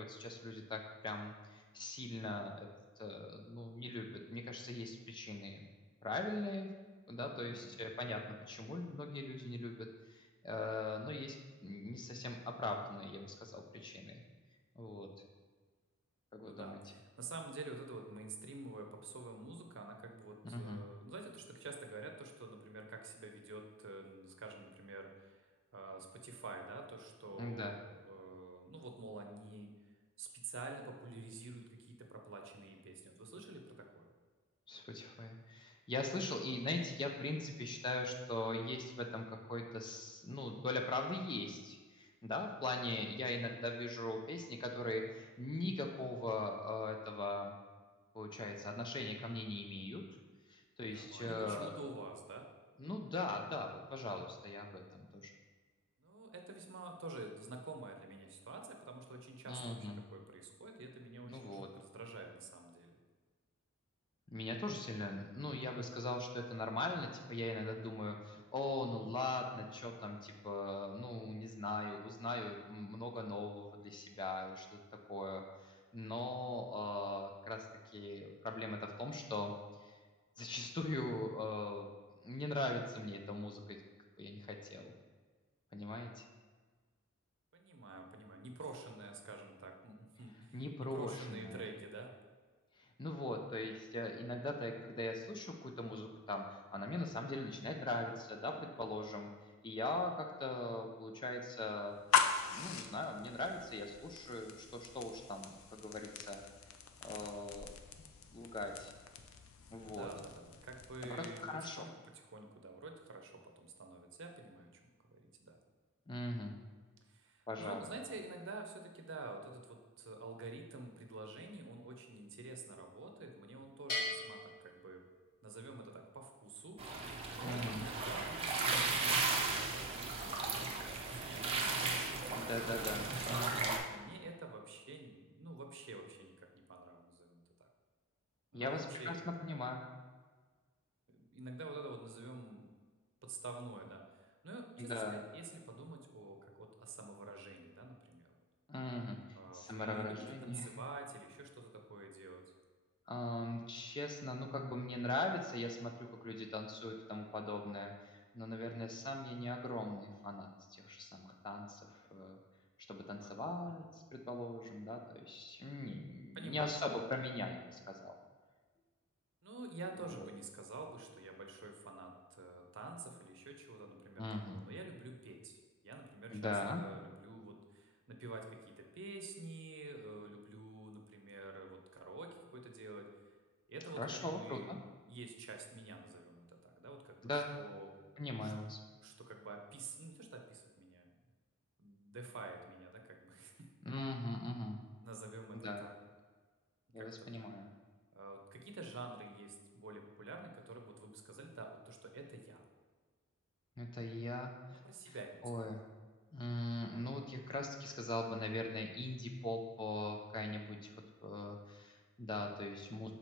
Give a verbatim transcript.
Сейчас люди так прям сильно этот, э, ну, не любят. Мне кажется, есть причины правильные, да, то есть, э, понятно, почему ль многие люди не любят, э, но есть не совсем оправданные, я бы сказал, причины. Вот. Как вы Ну да. думаете? На самом деле, вот эта вот мейнстримовая попсовая музыка, она как бы вот, Мгм. э, ну, знаете, то, что часто говорят, то, что, например, как себя ведет, э, скажем, например, а, Spotify, да, то, М-да. что, э, ну вот, мол, они специально популяризируют какие-то проплаченные песни. Вот вы слышали про такое? Spotify. Я слышал, и, знаете, я, в принципе, считаю, что есть в этом какой-то с ну, доля правды есть. Да, в плане, я иногда вижу песни, которые никакого, а, этого, получается, отношения ко мне не имеют. То есть, Но они э почему-то у вас, да? Ну да, да, вот, пожалуйста, я об этом тоже. Ну, это весьма тоже знакомая для меня ситуация, потому что очень часто вообще Мгм. такое происходит, и это меня Ну очень жутко вот. раздражает на самом деле. Меня тоже сильно н ну, я бы сказал, что это нормально. Типа, я иногда думаю: "О, ну ладно, чё там, типа, ну, не знаю, узнаю м много нового для себя" или что-то такое. Но, а, как раз таки проблема-то в том, что зачастую, а, не нравится мне эта музыка, как бы я не хотел. Понимаете? Понимаю, понимаю. Непрошеные, скажем так, непрошеные Непрошеная. треки, да? Ну вот, то есть, э, иногда-то, когда я слушаю какую-то музыку там, она мне на самом деле начинает нравиться, да, предположим. И я как-то, получается, ну, не знаю, мне нравится, я слушаю, что что уж там, как говорится, а, лгать. Вот. Да, как Вроде бы хорошо. потихоньку потихоньку, да, вроде хорошо потом становится. Я понимаю, о чём вы говорите, да. Мгм. Ну, Пожалуй. знаете, иногда всё-таки, да, вот этот вот алгоритм предложений, он очень интересно работает. Мне он тоже весьма так, как бы, назовем это так, по вкусу. Но Мгм. иногда Да-да-да. мне это вообще, н ну, вообще вообще никак не по нраву, назовем это так. Я Оно вас вообще прекрасно понимаю. иногда вот это вот назовем подставное, да. Но, честно сказать, Да. если подумать о как вот о самовыражении, да, например. Мгм. А, вот вы любите Самовыражение. танцевать или еще что-то такое делать? Ам, честно, ну, как бы мне нравится, я смотрю, как люди танцуют и тому подобное, но, наверное, сам я не огромный фанат тех же самых танцев, э, чтобы Понимаю. Мгм. танцевать, предположим, да, то есть не не Понимаю, особо про понимаю. меня, я бы сказал. Ну, я тоже бы Вот. не сказал бы, что я большой фанат, э, танцев или еще чего-то, например, такого. Мгм. Но я люблю петь. Я, например, Да. часто люблю вот напевать какие-то песни, э, люблю, например, вот караоке какое-то делать. И это вот как Хорошо, круто. бы есть часть меня, назовем это так, да, вот как бы Да, что ш понимаю вас. что как бы опис ну, не то что описывает меня, дефает меня, да, как бы. Мгм, мгм. Назовем это Да. так. Я вас Как-то так. понимаю. А вот какие-то жанры есть более популярные, которые вот вы бы сказали: "Да, вот то, что это я"? Это я. Ну, про себя имеется в виду. Ой, м, ну, вот я как раз таки сказал бы, наверное, инди-поп, а, какая-нибудь вот, э, да, то есть муз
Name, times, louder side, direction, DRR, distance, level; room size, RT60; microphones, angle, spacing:
voice 1, 0.0-2.7 3.0-5.6 6.0-6.7 7.1-11.4 11.6-14.2 14.8-15.1 16.3-16.8 20.5-20.8 27.4-27.7 34.7-47.5 48.1-50.0 50.5-51.7 52.8-55.3 59.5-60.0 61.3-61.7 64.3-74.8 75.1-79.5 79.8-80.0 80.4-81.9 82.2-83.8 84.2-84.9 85.7-86.2 90.5-91.6 92.8-99.3 99.6-101.9 102.5-106.4 107.0-107.7 108.3-108.9 109.7-110.1 111.0-111.9 116.1-116.6 117.5-117.9 127.4-127.8 132.3-133.8 138.5-139.8 144.8-145.2 148.7-150.7 153.1-162.4 162.9-168.1 170.2-170.3 174.2-174.6 176.3-176.8 184.0-184.8 187.2-187.5 188.2-188.8 193.8-194.8 195.6-195.8 196.9-197.7 203.8-204.8 205.1-205.2 205.4-205.8 206.3-210.9 211.2-213.1, left 2 dB, 20° left, 4 dB, 0.5 m, -41 dB
voice 2, 7.2-7.8 16.4-29.7 30.2-34.0 50.9-52.5 56.0-62.9 87.5-90.6 90.9-92.1 109.8-115.6 117.1-125.0 125.4-126.8 127.3-133.1 133.6-137.7 138.5-139.2 141.1-142.6 143.2-148.3 149.3-152.4 163.2-163.9 166.3-167.0 169.4-175.6 175.8-183.1 183.7-184.8 185.1-187.9 188.4-188.5 189.0-191.1 191.8-193.7 195.0-195.9 197.0-197.5 198.1-202.6 204.7-205.4, right 3 dB, 60° right, 4 dB, 0.7 m, -49 dB
sound 1, 101.9-111.6, left 6 dB, 75° left, 0.5 m, -40 dB
Bell, 123.9-125.6, left 2 dB, 50° left, 1.8 m, -41 dB
sound 2, 126.8-133.8, right 3 dB, 30° right, 0.7 m, -36 dB
6.3 x 4.0 x 4.5 m, 1.4 s
head